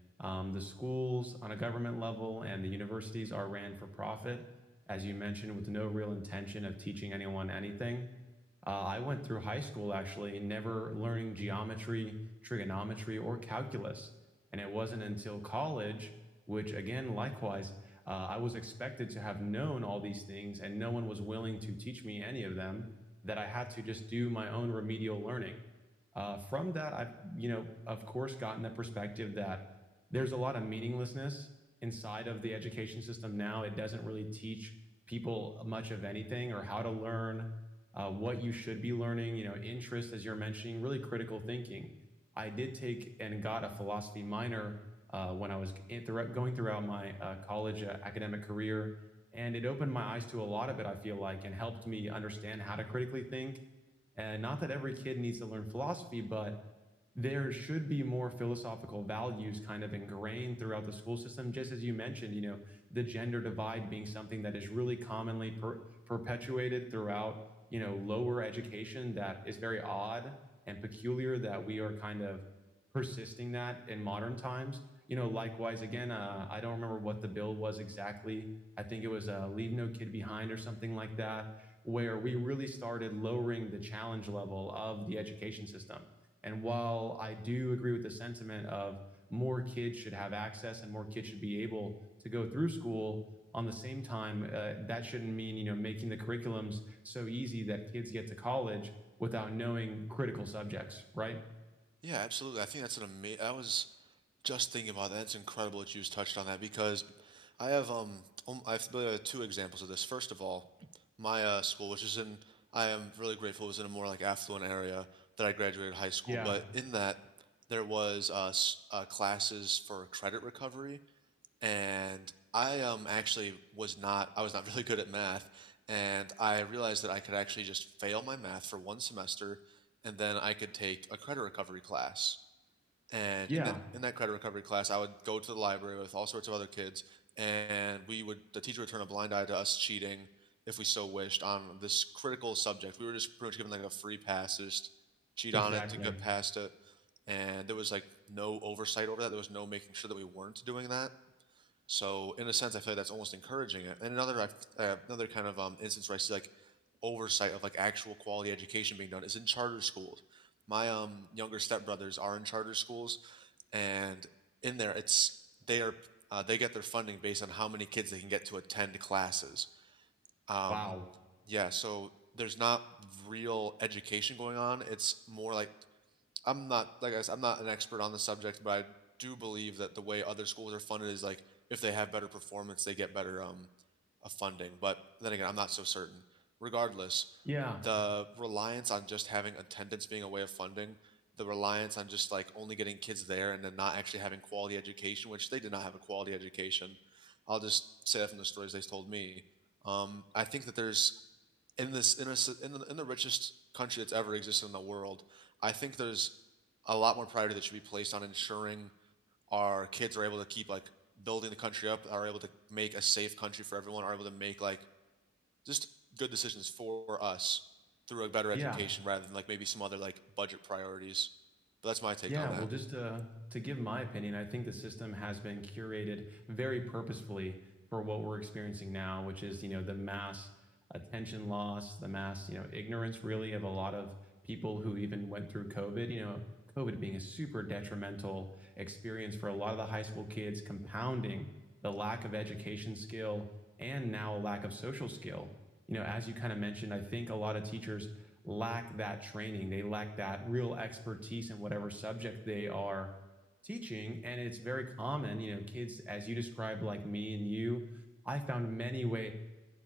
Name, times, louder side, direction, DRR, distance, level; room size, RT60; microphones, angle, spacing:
voice 1, 0.2-4.4 4.9-8.1 8.7-12.1 12.4-14.1 14.5-16.1 16.5-22.9 23.2-25.6 26.1-29.6 30.1-31.5 31.8-34.7 35.1-37.5 37.9-41.9 42.3-44.7 45.1-48.9 49.3-53.5 54.2-56.5 57.1-65.8 66.1-67.4 67.7-70.3 70.7-72.4 72.9-74.8 75.1-78.5 78.8-86.0 86.4-89.0 89.3-91.9 92.2-93.2 93.5-98.9 99.2-101.4 116.3-116.6 133.5-133.8 145.5-146.1 170.7-171.0 187.5-187.8 218.5-218.8 222.3-227.6 227.9-230.5 230.9-234.1 234.4-236.4 236.8-241.5 241.8-243.5 243.8-245.5 245.9-248.1 248.4-253.1 253.6-257.8 258.2-259.3, equal, 10° right, 5 dB, 1.1 m, -39 dB
voice 2, 102.0-103.9 104.4-110.9 111.2-117.1 117.7-121.0 121.6-122.3 122.5-129.6 130.0-132.4 133.1-140.3 140.7-144.9 145.4-146.7 147.3-148.0 148.3-151.1 151.9-156.4 157.0-164.3 164.6-165.3 165.7-165.9 166.3-169.7 170.5-170.9 171.5-172.1 172.3-175.7 176.4-178.9 179.2-181.4 181.7-183.7 184.2-186.2 186.6-187.3 187.8-190.9 191.4-199.4 199.8-201.1 201.8-206.3 206.8-208.9 209.5-210.8 211.2-214.8 215.7-215.9 216.1-217.6 218.1-221.3 221.8-222.7, right 5 dB, 25° right, 16 dB, 0.4 m, -37 dB
11.0 x 7.2 x 8.9 m, 1.2 s
head